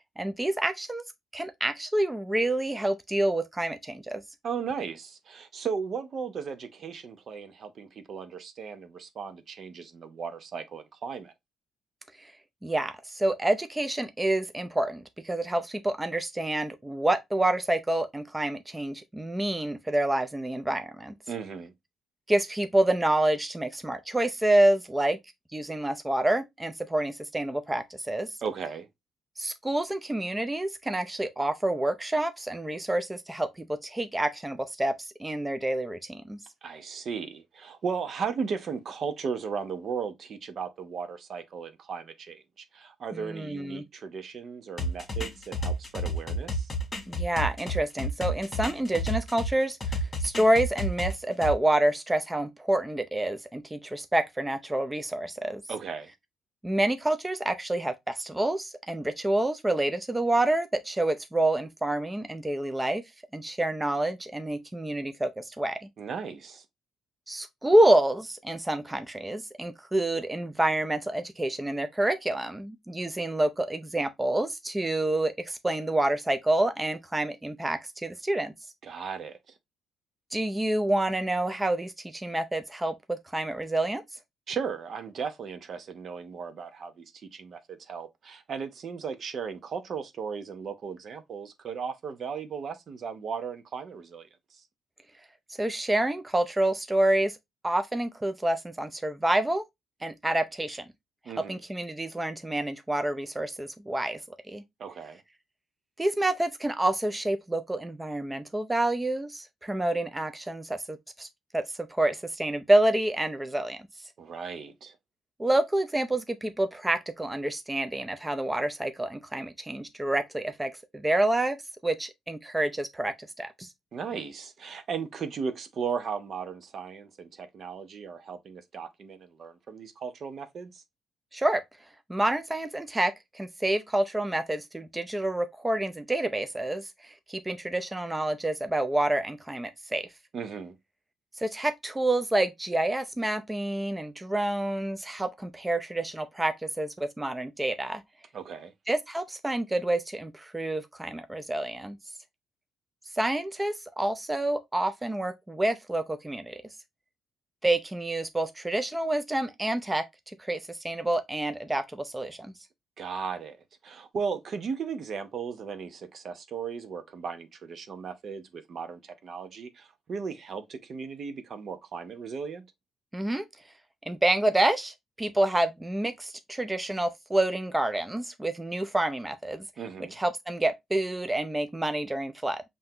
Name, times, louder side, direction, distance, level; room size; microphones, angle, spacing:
voice 1, 0.2-1.0 1.3-4.2 12.2-12.3 12.6-21.1 22.3-25.2 25.5-28.3 29.4-36.4 43.1-43.8 47.1-55.6 56.6-63.0 63.3-65.9 67.3-78.5 80.3-84.0 95.5-97.4 97.6-99.6 100.0-100.9 101.5-104.2 104.5-104.6 106.0-111.3 111.5-111.6 111.9-113.8 115.4-121.6 121.8-123.7 131.3-131.6 132.1-140.1 141.4-148.0 148.9-152.0 153.1-156.6 157.6-160.0 160.4-162.5 173.1-173.4 174.1-179.7 180.2-182.6, right 1 dB, 15° right, 0.5 m, -28 dB
voice 2, 4.4-11.3 21.3-21.7 28.4-28.9 36.6-46.7 55.7-56.1 66.0-66.6 78.8-79.6 84.5-87.0 87.3-94.6 101.2-101.6 104.8-105.2 114.2-115.0 123.9-130.8 140.3-140.8 148.3-148.7 163.0-163.6 163.8-172.6 179.8-180.2, right 6 dB, 55° right, 0.7 m, -36 dB
sound 1, 44.8-49.5 49.8-51.5, equal, 25° left, 1.7 m, -31 dB
5.6 x 2.6 x 2.7 m
cardioid pair, 90°, 0 cm